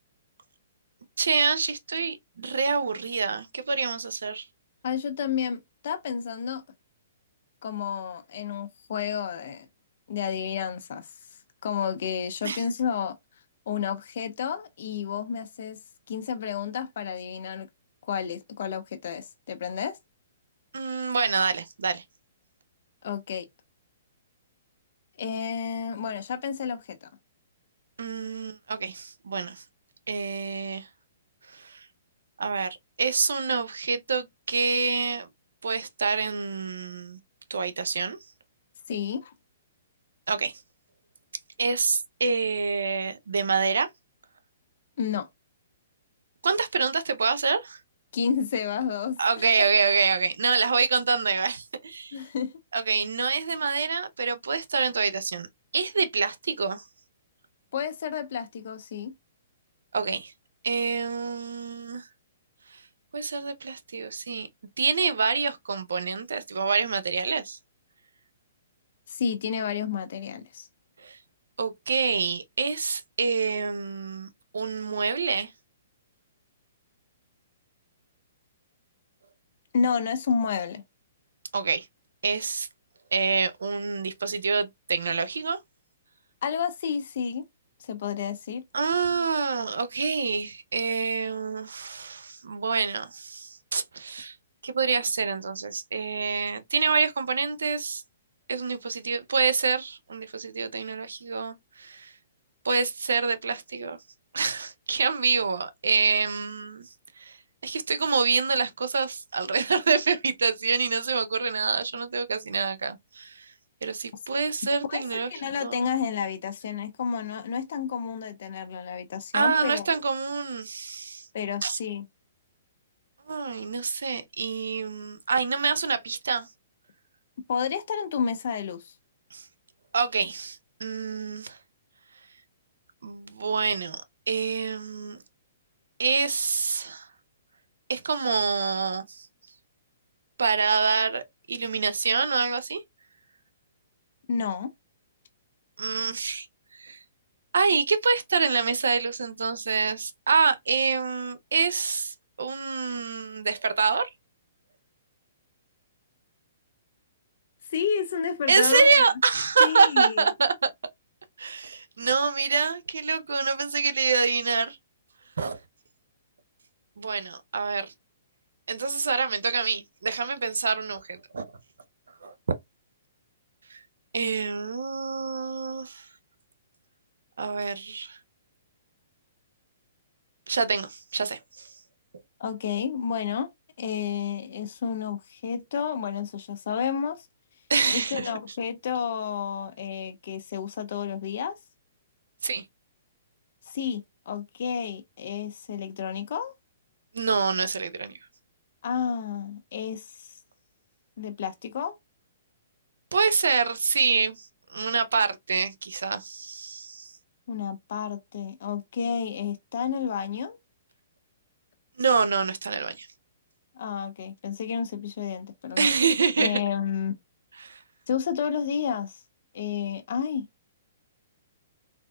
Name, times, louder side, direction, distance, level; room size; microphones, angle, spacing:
voice 1, 1.2-4.4 12.4-12.6 20.7-22.0 28.0-29.6 30.1-30.9 31.5-31.8 32.4-32.7 33.0-35.3 35.6-37.2 37.5-38.2 40.3-40.5 41.6-43.9 46.4-47.8 49.2-52.2 52.7-55.5 55.7-56.8 59.9-60.3 60.6-62.0 63.1-64.5 64.8-67.6 71.0-71.2 71.6-74.3 74.5-75.5 81.5-81.9 82.2-82.7 83.1-85.6 88.7-94.3 94.6-98.0 98.5-102.1 102.6-104.0 104.3-106.9 107.2-107.3 107.6-113.4 113.8-115.3 115.6-115.9 119.3-121.2 121.6-121.8 123.3-126.5 129.3-129.4 129.9-131.6 133.0-134.0 134.3-135.2 136.0-137.1 137.9-139.3 140.4-141.2 141.5-142.8 145.8-146.5 146.8-147.0 147.5-154.1 158.5-160.7 161.4-164.8 165.4-165.6 167.0-167.9 168.7-171.5 172.2-172.3 173.7-173.8 174.1-176.0 177.4-178.2 180.5-181.7 187.7-188.3 192.4-192.6 197.1-198.1 203.1-204.5 204.7-207.1 212.0-213.1 215.8-216.6 217.6-217.8, right 5 dB, 90° right, 0.5 m, -26 dB
voice 2, 4.8-6.6 7.6-9.7 10.1-11.1 11.6-13.2 13.7-15.8 16.1-17.7 18.0-20.0 23.0-23.5 25.2-27.1 38.9-39.3 45.0-45.3 48.1-49.5 52.1-52.5 57.7-59.1 69.1-70.7 79.7-80.8 86.4-87.4 87.8-88.6 114.9-115.0 115.3-119.9 121.3-122.0 127.5-128.9 144.3-144.7 157.7-159.1 159.6-160.2 182.4-183.5 183.8-187.3 187.9-191.6 193.7-196.5 198.8-200.3 201.2-202.0 207.5-210.6 213.8-215.9 216.4-217.2 218.1-219.2 219.5-220.5, left 7 dB, 65° left, 0.5 m, -30 dB
3.4 x 2.5 x 2.2 m
hypercardioid pair, 145°, 0 cm